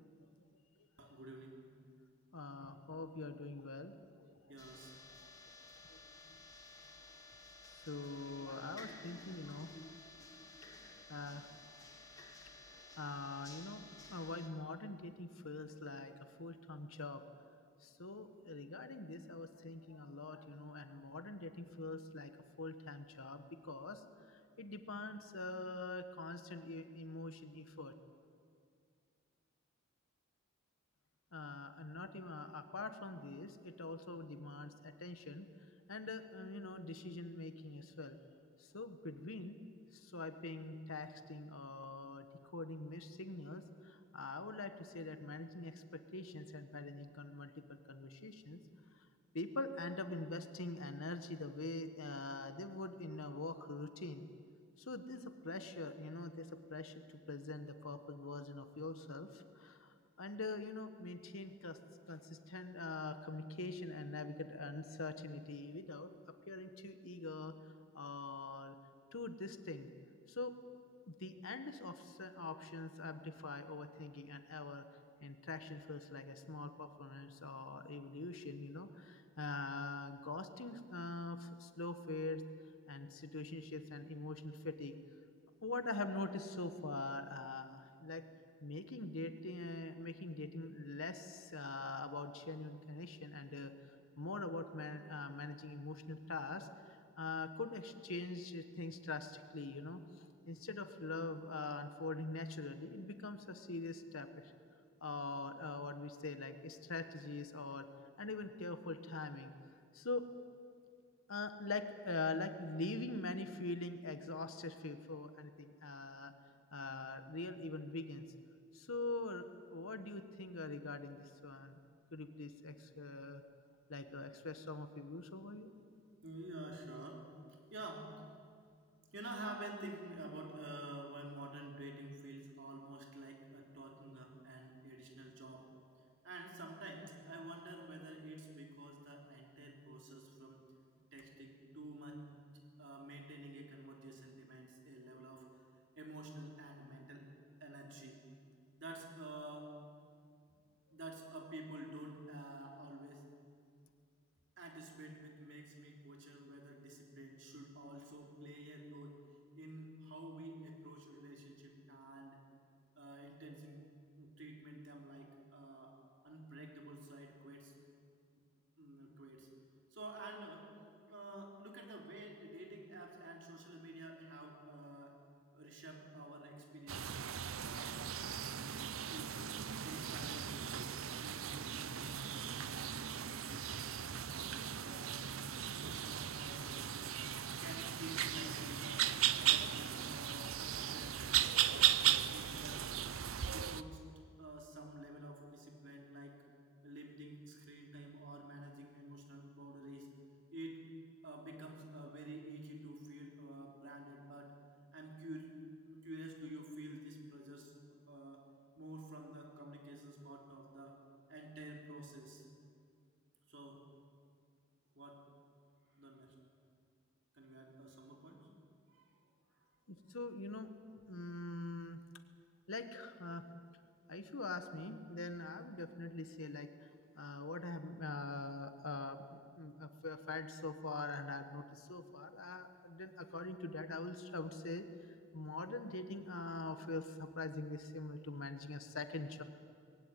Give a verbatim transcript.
Good evening. Uh, hope you are doing well. Yes. So I was thinking, you know, uh, uh, you know, uh, why modern dating feels like a full-time job. So regarding this, I was thinking a lot, you know, and modern dating feels like a full-time job because it demands a constant e- emotion effort. Uh, and not even apart from this, it also demands attention and uh, uh, you know decision making as well. So between swiping, texting, or decoding missed signals, I would like to say that managing expectations and managing con- multiple conversations, people end up investing energy the way uh, they would in a work routine. So there's a pressure, you know, there's a pressure to present the perfect version of yourself and uh, you know maintain cons- consistent uh, communication and navigate uncertainty without appearing too eager or too distinct. So the endless of- options amplify overthinking and our interaction feels like a small performance or evolution, you know. Uh, ghosting, uh, f- slow fades and situationships and emotional fatigue. What I have noticed so far, uh, like making dating, uh, making dating less uh, about genuine connection and uh, more about man, uh, managing emotional tasks, uh, could exchange things drastically. You know, instead of love uh, unfolding naturally, it becomes a serious step, or uh, what we say like strategies or and even careful timing. So uh, like uh, like leaving many feeling exhausted before anything uh, uh, real even begins. So, what do you think uh, regarding this one? Could you please ex- uh, like uh, express some of your views over here? Yeah, sure. Yeah, you know, I have been thinking about uh, why modern dating feels almost like a taking up an additional job. And sometimes I wonder whether it's because the entire process from texting too much, uh, maintaining a conversation demands a level of emotional and mental energy. That's uh, that's uh, people don't uh, always anticipate, which makes me question whether discipline should also play a role in how we approach relationship and uh, intensing treatment them like uh, unpredictable side quits mm, quits. So and uh, uh, look at the way dating apps and social media have uh, reshaped our experiences can feel like without uh, some level of discipline like limiting screen time or managing emotional boundaries, it uh, becomes uh, very easy to feel uh, branded. But i'm cur- curious, do you feel this pressures uh, more from the communications part of the entire process? So what the next, can you add uh, some more points? So you know, mm, like uh, if you ask me, then I would definitely say like uh, what I have uh, uh, mm, uh, f- felt so far and I've noticed so far. Uh, then according to that, I will I would say modern dating uh, feels surprisingly similar to managing a second job.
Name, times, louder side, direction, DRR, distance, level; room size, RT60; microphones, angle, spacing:
voice 1, 1.0-1.6 2.4-2.7 4.5-4.9 126.2-127.2 127.7-128.1 129.1-135.6 136.2-140.6 141.1-142.2 142.8-145.6 146.0-147.2 147.6-148.2 148.8-149.7 150.9-153.3 154.6-159.2 159.6-162.4 163.0-163.8 164.2-166.0 166.2-167.7 168.8-169.5 169.9-170.6 171.1-175.2 175.5-177.2 177.5-179.3 179.8-180.7 181.0-185.3 185.8-187.0 187.6-189.1 189.4-192.8 193.5-194.0 194.4-196.4 196.8-200.1 200.5-200.8 201.2-204.5 204.9-205.5 205.9-207.7 208.1-208.4 208.8-211.0 211.3-212.4 213.5-213.8 214.9-215.2 216.0-216.3 217.3-218.5 218.9-219.2, right 1 dB, 60° right, 1 dB, 3.6 m, -51 dB
voice 2, 2.3-4.5 5.2-5.3 5.9-6.0 6.3-6.4 7.7-9.7 11.1-11.8 12.4-13.8 14.1-17.2 17.8-22.3 22.6-24.0 24.6-27.9 31.3-35.5 35.9-38.2 38.6-39.6 39.9-42.3 42.5-45.8 46.1-48.6 49.3-54.3 54.8-61.8 62.1-66.1 66.5-67.5 67.9-68.7 69.1-69.9 70.3-70.5 71.1-74.8 75.2-82.4 82.9-85.0 85.6-88.2 88.6-93.7 94.2-104.4 105.0-107.9 108.2-109.5 109.9-110.2 111.3-116.3 116.7-118.2 118.7-121.8 122.1-123.4 123.9-125.7 219.9-220.7 221.1-222.0 222.7-223.4 224.1-226.9 227.1-229.2 229.6-234.8 235.3-239.4, left 3 dB, 90° left, 10 dB, 1.4 m, -44 dB
sound 1, 4.6-14.5, left 2 dB, 15° left, 1.8 m, -55 dB
sound 2, 176.9-193.8, right 10 dB, 85° right, 0.7 m, -37 dB
21.0 x 16.5 x 9.8 m, 2.2 s
head